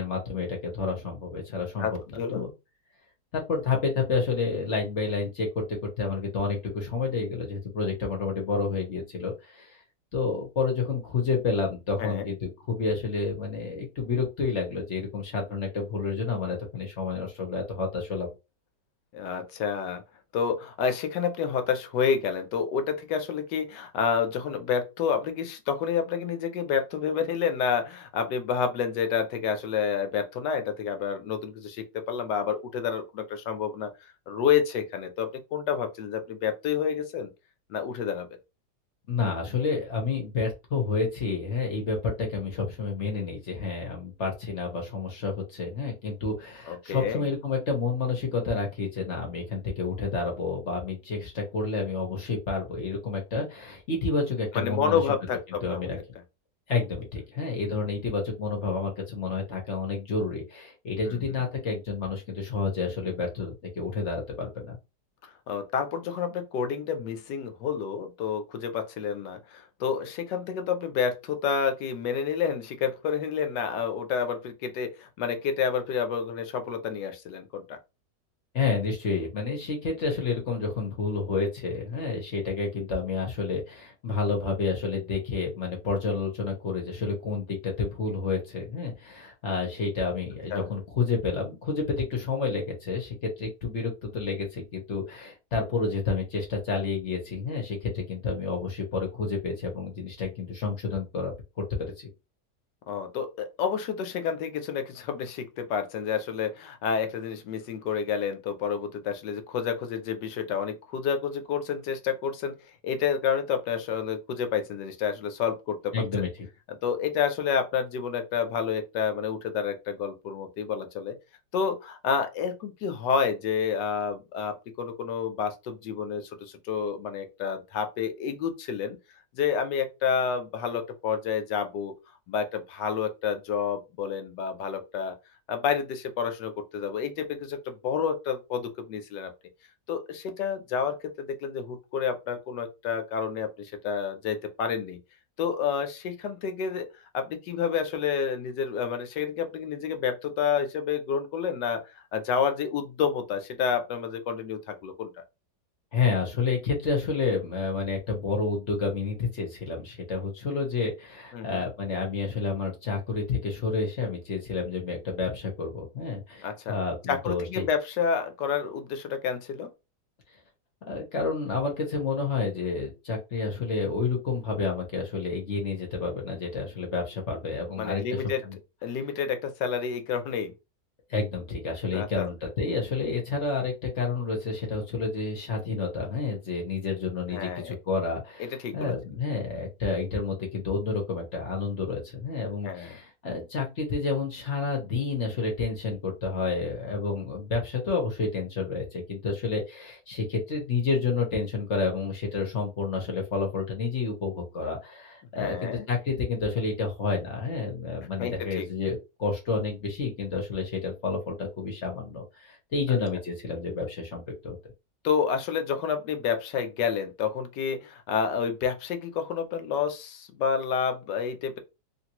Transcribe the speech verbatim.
মাধ্যমে এটাকে ধরা সম্ভব। এছাড়া সম্ভব না। তো আচ্ছা। তারপর ধাপে, ধাপে আসলে লাইন বাই লাইন চেক করতে, করতে আমার কিন্তু অনেকটুকু সময় লেগে গেল। যেহেতু প্রজেক্টটা মোটামুটি বড় হয়ে গিয়েছিল। তো পরে যখন খুঁজে পেলাম তখন হ্যাঁ। কিন্তু খুবই আসলে মানে একটু বিরক্তই লাগলো যে এরকম সাধারণ একটা ভুলের জন্য আমার এতখানি সময় নষ্ট হলো, এত হতাশ হলাম। আচ্ছা। তো আ সেখানে আপনি হতাশ হয়ে গেলেন। তো ওটা থেকে আসলে কি আ যখন ব্যর্থ আপনি কি স তখনই আপনাকে নিজেকে ব্যর্থ ভেবে নিলেন? না আপনি ভাবলেন যে এটা থেকে আসলে ব্যর্থ না, এটা থেকে আবার নতুন কিছু শিখতে পারলাম বা আবার উঠে দাঁড়ার কোনো একটা সম্ভাবনা রয়েছে এখানে। তো আপনি কোনটা ভাবছিলেন যে আপনি ব্যর্থই হয়ে গেছেন? না উঠে দাঁড়াবেন? না আসলে আমি ব্যর্থ হয়েছি, হ্যাঁ? এই ব্যাপারটাকে আমি সবসময় মেনে নেই যে হ্যাঁ, আমি পারছি না বা সমস্যা হচ্ছে, হ্যাঁ? কিন্তু ওকে। সবসময় এরকম একটা মন মানসিকতা রাখি যে না আমি এখান থেকে উঠে দাঁড়াবো বা আমি চেষ্টা করলে আমি অবশ্যই পারবো। এরকম একটা ইতিবাচক একটা মানে মন মনোভাব মানসিকতা থাকতো কিন্তু আপনার আমি মধ্যে রাখি। একটা। একদমই ঠিক। হ্যাঁ? এই ধরনের ইতিবাচক মনোভাব আমার কাছে মনে হয় থাকা অনেক জরুরি। এটা হুম, যদি হুম। না থাকে একজন মানুষ কিন্তু সহজে আসলে ব্যর্থতা থেকে উঠে দাঁড়াতে পারবে না। ও তারপর যখন আপনার কোডিংটা মিসিং হলো, তো খুঁজে পাচ্ছিলেন না। তো সেখান থেকে তো আপনি ব্যর্থতা কি মেনে নিলেন, স্বীকার করে নিলেন? না আ ওটা আবার ফির কেটে মানে কেটে আবার ফিরে আবার ওখানে সফলতা নিয়ে আসছিলেন কোনটা? হ্যাঁ, নিশ্চয়ই। মানে সেই ক্ষেত্রে আসলে এরকম যখন ভুল হয়েছে, হ্যাঁ? সেটাকে কিন্তু আমি আসলে ভালোভাবে আসলে দেখে মানে পর্যালোচনা করে যে আসলে কোন দিকটাতে ভুল হয়েছে, হ্যাঁ? আ সেইটা আমি আচ্ছা। যখন খুঁজে পেলাম, খুঁজে পেতে একটু সময় লেগেছে। সেক্ষেত্রে একটু বিরক্ত তো লেগেছে। কিন্তু তারপরও যেহেতু আমি চেষ্টা চালিয়ে গিয়েছি, হ্যাঁ? সেক্ষেত্রে কিন্তু আমি অবশ্যই পরে খুঁজে পেয়েছি এবং জিনিসটা কিন্তু সংশোধন করা করতে পেরেছি। ও তো এ অবশ্যই তো সেখান থেকে কিছু না কিছু আপনি শিখতে পারছেন যে আসলে আ একটা জিনিস মিসিং করে গেলেন। তো পরবর্তীতে আসলে যে খোঁজাখুঁজির যে বিষয়টা অনেক খোঁজাখুঁজি করছেন, চেষ্টা করছেন। এটার কারণে তো আপনি আসলে খুঁজে পাইছেন জিনিসটা আসলে সলভ করতে পারছেন। একদমই ঠিক। আ তো এটা আসলে আপনার জীবনে একটা ভালো একটা মানে উঠে দাঁড়ার একটা গল্পের মতোই বলা চলে। তো আ এরকম কি হয় যে আ আপনি কোনো, কোনো বাস্তব জীবনে ছোট, ছোট মানে একটা ধাপে এগুচ্ছিলেন যে আমি একটা ভালো একটা পর্যায়ে যাবো। বা একটা ভালো একটা জব বলেন বা ভালো একটা আ বাইরের দেশে পড়াশোনা করতে যাবো। এই টাইপের কিছু একটা বড় একটা পদক্ষেপ নিয়েছিলেন আপনি। তো সেটা যাওয়ার ক্ষেত্রে দেখলেন যে হুট করে আপনার কোনো একটা কারণে আপনি সেটা যাইতে পারেননি। তো আ সেখান থেকে যে আপনি কিভাবে আসলে নিজের আ মানে সেখানে কি আপনি কি নিজেকে ব্যর্থতা হিসেবে গ্রহণ করলেন? না আ যাওয়ার যে উদ্যমতা সেটা আপনার মাঝে কন্টিনিউ থাকলো কোনটা? হ্যাঁ, আসলে এক্ষেত্রে আসলে আ মানে একটা বড় উদ্যোগ আমি নিতে চেয়েছিলাম। সেটা হচ্ছে হলো যে, হুম, আ হুম। মানে আমি আসলে আমার চাকুরি থেকে সরে এসে আমি চেয়েছিলাম যে আমি একটা ব্যবসা করব। হ্যাঁ? আচ্ছা। আ তো চাকরি থেকে সেই ব্যবসা করার উদ্দেশ্যটা কেন ছিল? আ কারণ আমার কাছে মনে হয় যে চাকরি আসলে ঐরকমভাবে আমাকে আসলে এগিয়ে নিয়ে যেতে পারবে না, যেটা আসলে ব্যবসা পারবে এবং মানে আরেকটা লিমিটেড, সবচেয়ে লিমিটেড একটা সেলারি এই কারণেই? একদম ঠিক। আসলে এই আচ্ছা, আচ্ছা। কারণটাতেই। আসলে এছাড়া আরেকটা কারণ রয়েছে সেটা হচ্ছে হলো যে স্বাধীনতা, হ্যাঁ? যে নিজের জন্য নিজে হ্যাঁ, কিছু এ করা। এটা ঠিক হ্যাঁ, বলেছেন। হ্যাঁ, একটা এটার মধ্যে কিন্তু অন্যরকম একটা আনন্দ রয়েছে। হ্যাঁ? এবং হ্যাঁ, আ চাকরিতে যেমন সারাদিন আসলে টেনশন করতে হয় এবং ব্যবসাতেও অবশ্যই টেনশন রয়েছে। কিন্তু আসলে সেক্ষেত্রে নিজের জন্য টেনশন করা এবং সেটার সম্পূর্ণ আসলে ফলাফলটা নিজেই উপভোগ করা। আ কিন্তু হ্যাঁ, চাকরিতে কিন্তু আসলে এটা হয় না। হ্যাঁ? আ মানে এটা দেখা ঠিক। গেছে যে কষ্ট অনেক বেশি কিন্তু আসলে সেটার ফলাফলটা খুবই সামান্য। তো এইজন্য আমি আচ্ছা। চেয়েছিলাম যে ব্যবসায় সম্পৃক্ত হতে। তো আসলে যখন আপনি ব্যবসায় গেলেন, তখন কি আ ওই ব্যবসায় কি কখনো আপনার লস বা লাভ এই টাইপের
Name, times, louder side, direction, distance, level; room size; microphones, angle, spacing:
voice 1, 0.0-2.5 3.3-9.8 10.1-18.3 39.1-55.0 55.6-56.0 56.7-64.8 78.5-102.1 115.9-116.3 155.9-167.7 170.9-178.6 181.1-214.6, left 4 dB, 50° left, 1.1 m, -30 dB
voice 2, 1.8-2.4 12.0-12.3 19.1-20.0 20.3-33.9 34.3-37.3 37.7-38.3 46.7-47.2 54.5-55.9 61.0-61.2 65.2-77.8 90.5-90.7 102.9-112.5 112.8-115.9 116.7-121.1 121.5-129.0 129.3-131.9 132.3-135.1 135.5-139.3 139.9-145.0 145.4-146.9 147.1-155.1 161.3-161.7 166.4-166.8 167.1-169.7 177.8-178.4 178.8-180.5 181.9-182.3 187.3-187.7 188.4-188.9 192.6-193.0 205.3-205.9 208.2-208.7 215.0-221.6, left 7 dB, 80° left, 1.3 m, -29 dB
3.3 x 2.5 x 2.9 m
omnidirectional pair, 1.9 m